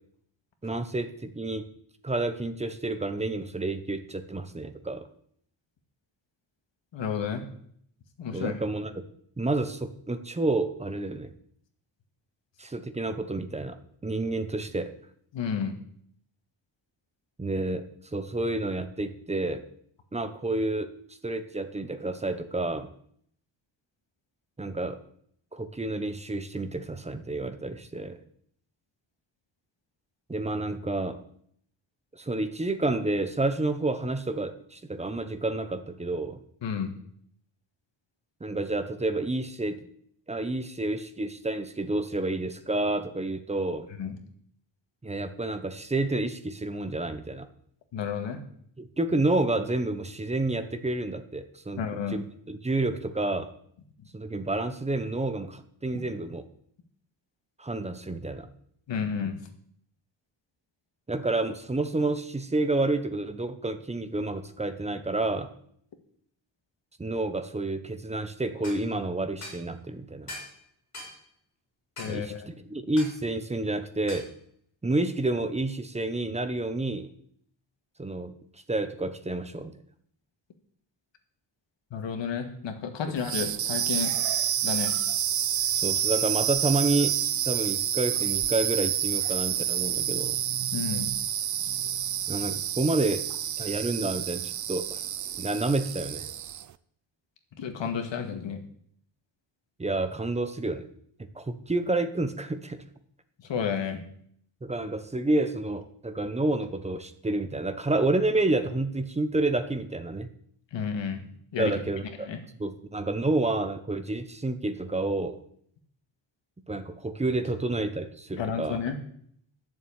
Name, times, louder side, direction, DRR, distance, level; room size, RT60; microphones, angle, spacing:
voice 1, 0.6-1.6 2.0-5.0 8.3-9.0 9.4-11.3 12.6-13.8 14.0-14.9 17.4-17.8 18.1-19.6 20.1-20.9 21.2-22.9 24.6-25.0 25.5-28.2 30.3-31.2 32.1-36.4 38.4-39.8 40.3-43.9 45.0-47.5 48.8-51.8 52.1-53.5 54.1-56.4 57.6-58.5 61.1-65.5 67.0-70.3 72.1-74.3 74.8-77.1 78.0-78.3 78.7-79.7 85.8-87.2 87.5-90.4 92.3-93.3 93.6-95.0 95.4-96.3 99.8-100.9 101.3-102.8 104.6-110.3 111.6-112.3 112.6-115.4 116.7-118.8, right 2 dB, 15° right, 10 dB, 0.9 m, -29 dB
voice 2, 6.9-7.4 8.2-8.5 15.3-15.7 36.6-36.9 44.0-44.1 47.9-48.4 51.8-52.2 55.9-56.0 58.9-59.4 72.0-72.5 81.9-84.1 84.6-84.9 90.7-91.1 97.5-98.6 103.4-104.0 110.7-111.2 111.5-111.7 112.2-112.4 118.4-119.0, left 6 dB, 70° left, 6 dB, 2.0 m, -31 dB
sound 1, 68.6-68.8 69.4-69.6 70.3-70.5 70.9-71.2 72.0-72.2 73.0-73.2 74.1-74.3, left 1 dB, 35° left, 5.1 m, -41 dB
sound 2, 83.2-96.7, right 10 dB, 40° right, 0.5 m, -29 dB
11.5 x 7.4 x 8.7 m, 0.65 s
wide cardioid pair, 165°, 46 cm